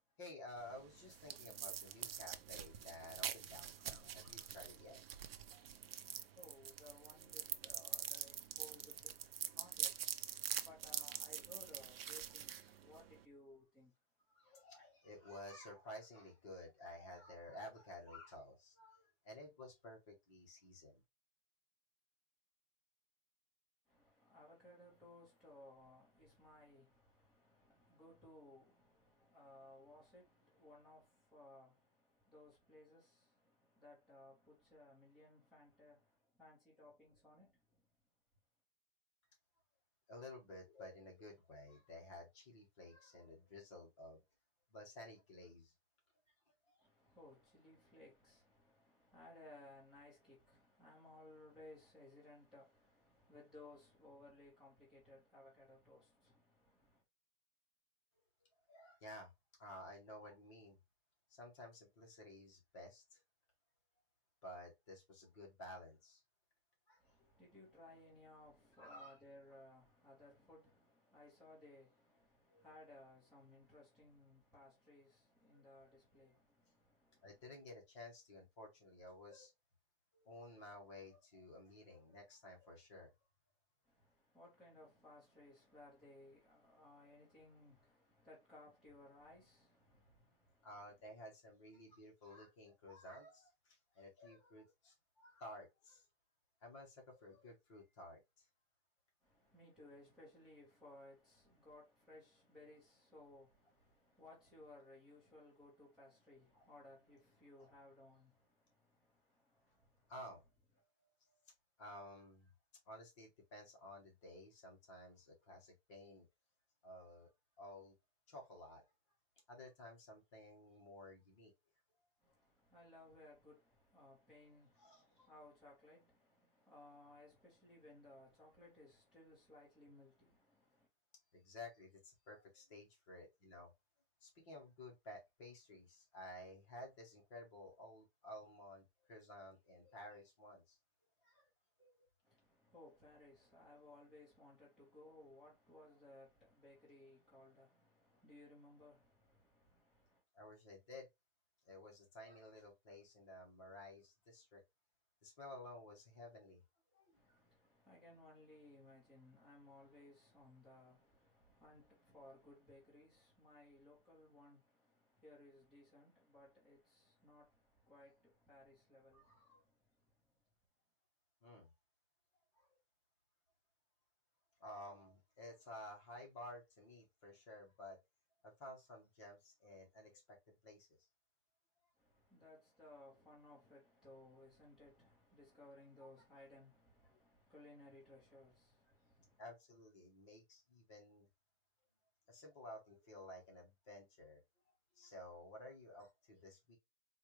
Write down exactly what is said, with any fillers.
Hey, uh, I was just thinking about the new cafe that opened downtown. Have you tried it yet? Oh, the one with uh, the exposed bit. Not yet, but uh, I heard uh, great things. What did you think? It was surprisingly good. I had their avocado toast, and it was perfectly seasoned. Avocado toast uh, is my go-to. Uh, was it one of uh, those places that uh, puts a million fanta- fancy toppings on it? A little bit, but in a good way. They had chili flakes and a drizzle of balsamic glaze. Oh, chili flakes had a nice kick. I'm always hesitant uh, with those overly complicated avocado toasts. Yeah, uh, I know what you mean. Sometimes simplicity is best, but this was a good balance. Did you try any of uh, their uh, other food? I saw they had uh, some interesting pastries in the display. I didn't get a chance to, unfortunately. I was on my way to a meeting next time for sure. What kind of pastries were they? Uh, anything that caught your eyes? Uh, they had some really beautiful looking croissants and a few fruit tarts. I'm a sucker for a good fruit tart. Me too, especially if uh, it's got fresh berries. So, what's your usual go-to pastry order if you have one? Oh, um, honestly, it depends on the day. Sometimes a classic pain, uh, all chocolate. Other times something more unique. I love a good uh, plain how chocolate, uh, especially when the chocolate is still slightly melty. Exactly, it's the perfect stage for it, you know. Speaking of good pa- pastries, I had this incredible old almond croissant in Paris once. Oh, Paris! I've always wanted to go. What was that bakery called? Uh, Do you remember? I wish I did. It was a tiny little place in the Marais district. The smell alone was heavenly. I can only imagine. I'm always on the hunt for good bakeries. My local one here is decent, but it's not quite Paris level. Mm. Um, it's a high bar to meet for sure, but I found some gems in unexpected places. That's the fun of it, though, isn't it? Discovering those hidden culinary treasures. Absolutely, it makes even a simple outing feel like an adventure. So, what are you up to this week?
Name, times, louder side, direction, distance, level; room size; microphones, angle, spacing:
voice 1, 0.2-5.0 5.5-5.7 12.9-13.0 14.3-21.0 40.1-44.2 44.7-45.7 46.7-46.9 58.7-59.3 59.6-60.8 61.3-63.2 64.4-66.2 66.9-67.0 68.8-69.2 72.5-72.7 75.5-75.6 77.2-79.5 80.1-83.1 90.6-96.0 96.6-98.5 106.5-106.7 110.1-110.4 111.3-111.5 111.8-112.5 112.9-116.3 116.8-117.3 117.6-117.9 118.3-118.9 119.5-121.5 124.8-125.3 131.3-133.7 134.2-140.8 141.2-141.5 141.8-142.1 142.8-142.9 150.3-151.1 151.6-154.6 155.2-156.6 156.9-157.4 169.1-169.6 171.4-171.7 172.6-172.7 174.6-178.0 178.4-181.1 189.4-191.3 192.3-194.4 194.9-196.8, left 1 dB, 30° left, 1.1 m, -54 dB
sound 1, 0.6-13.2, right 9 dB, 75° right, 0.6 m, -45 dB
voice 2, 6.3-9.9 10.6-13.9 23.9-37.8 46.8-57.0 67.0-77.3 83.8-90.7 99.2-110.1 122.2-130.9 142.2-150.2 157.1-170.0 182.0-189.4, left 1 dB, ahead, 1.0 m, -62 dB
4.3 x 2.4 x 3.0 m
hypercardioid pair, 175°, 30 cm